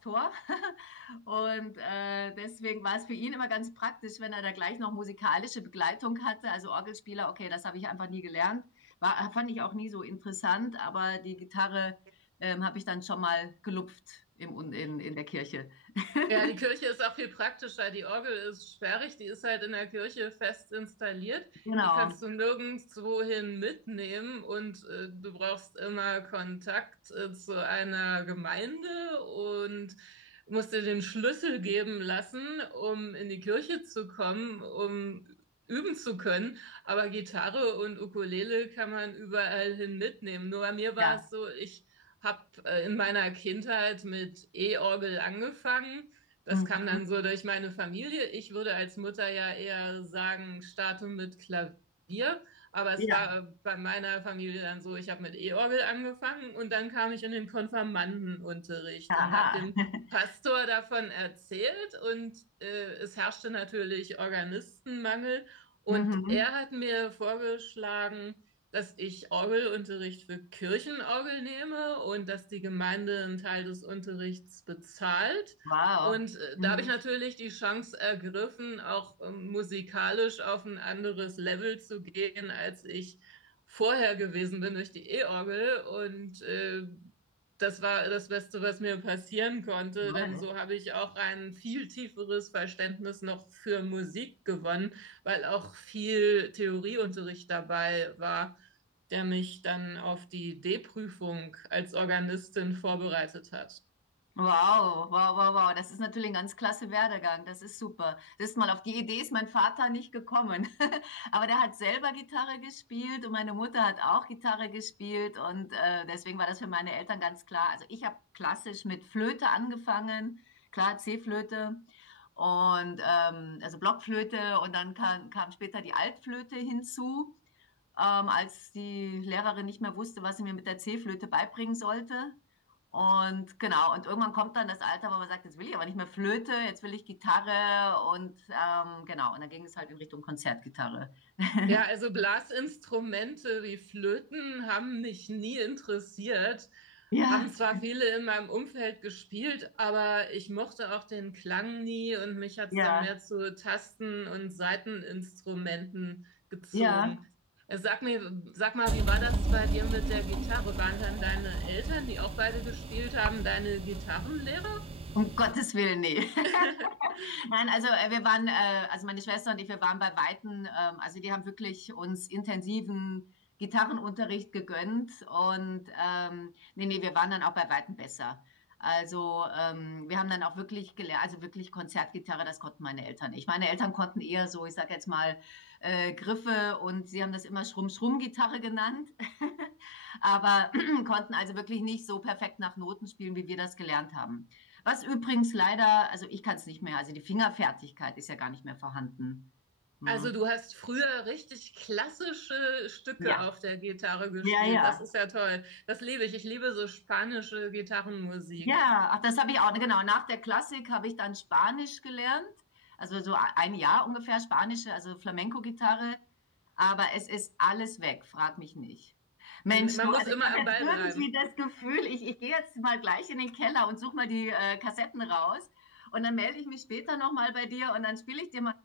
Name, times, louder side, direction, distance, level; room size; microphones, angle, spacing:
voice 1, 0.0-8.6 9.0-12.0 12.4-15.7 16.0-16.5 21.7-22.2 41.0-41.2 46.5-47.0 53.0-53.3 59.1-60.1 65.9-66.5 75.7-76.2 76.6-76.9 90.0-90.5 104.4-120.4 120.7-127.3 128.0-132.3 132.9-141.1 141.4-141.8 147.1-147.8 152.7-153.1 156.7-157.2 165.1-166.7 167.0-173.2 173.6-178.4 178.8-199.4 200.0-200.3 203.2-203.4 204.4-205.0 208.7-212.5 213.0-216.2 216.8-219.0 219.4-225.6 225.9-228.7, left 5 dB, 65° left, 0.8 m, -31 dB
voice 2, 16.3-21.5 22.0-35.2 35.7-41.8 42.2-46.1 46.5-51.7 52.1-59.7 60.1-68.3 68.7-74.4 74.7-75.7 76.0-83.4 83.7-87.1 87.6-98.5 99.1-103.8 141.7-147.0 147.3-156.2 156.5-157.2 157.7-164.8 166.4-166.9 167.2-167.4 200.1-208.7 219.7-221.3, right 4 dB, 70° right, 1.0 m, -33 dB
sound 1, 158.9-165.5, right 2 dB, 30° right, 0.5 m, -33 dB
19.0 x 8.0 x 3.8 m
head